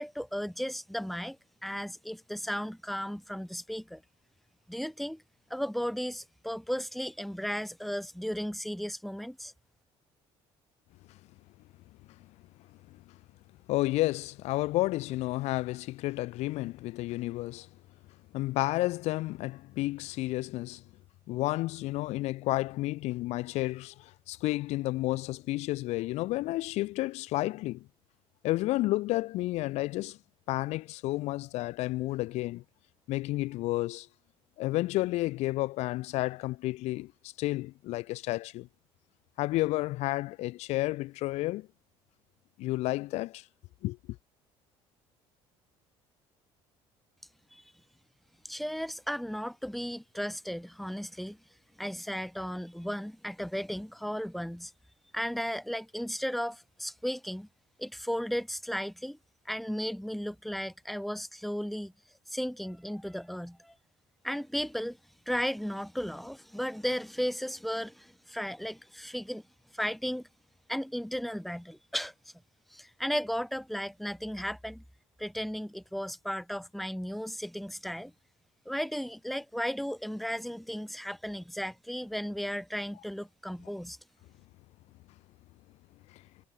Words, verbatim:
To adjust the mic as if the sound come from the speaker. Do you think our bodies purposely embrace us during serious moments? Oh, yes, our bodies, you know, have a secret agreement with the universe. Embarrass them at peak seriousness. Once, you know, in a quiet meeting, my chair squeaked in the most suspicious way. You know, when I shifted slightly, everyone looked at me and I just panicked so much that I moved again, making it worse. Eventually, I gave up and sat completely still like a statue. Have you ever had a chair betrayal? You like that? Chairs are not to be trusted, honestly. I sat on one at a wedding hall once, and I, like instead of squeaking, it folded slightly and made me look like I was slowly sinking into the earth. And people tried not to laugh, but their faces were fri- like fig- fighting an internal battle. Sorry. And I got up like nothing happened, pretending it was part of my new sitting style. Why do you, like why do embarrassing things happen exactly when we are trying to look composed?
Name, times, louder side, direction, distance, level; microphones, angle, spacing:
voice 1, 0.0-4.0 4.7-5.2 5.5-9.5 47.5-47.6 48.4-51.4 51.8-54.7 55.1-57.5 57.8-59.2 59.5-61.9 62.3-63.7 64.2-65.0 65.3-69.4 69.7-70.3 70.7-72.1 72.7-74.8 75.2-78.1 78.7-84.0, equal, ahead, 4.1 m, -35 dB
voice 2, 13.7-17.7 18.3-20.8 21.3-27.8 28.4-30.2 30.5-32.6 33.1-34.1 34.6-37.1 37.4-38.7 39.4-41.7 42.6-43.4 43.8-44.0, left 18 dB, 75° left, 3.2 m, -31 dB
cardioid pair, 130°, 11 cm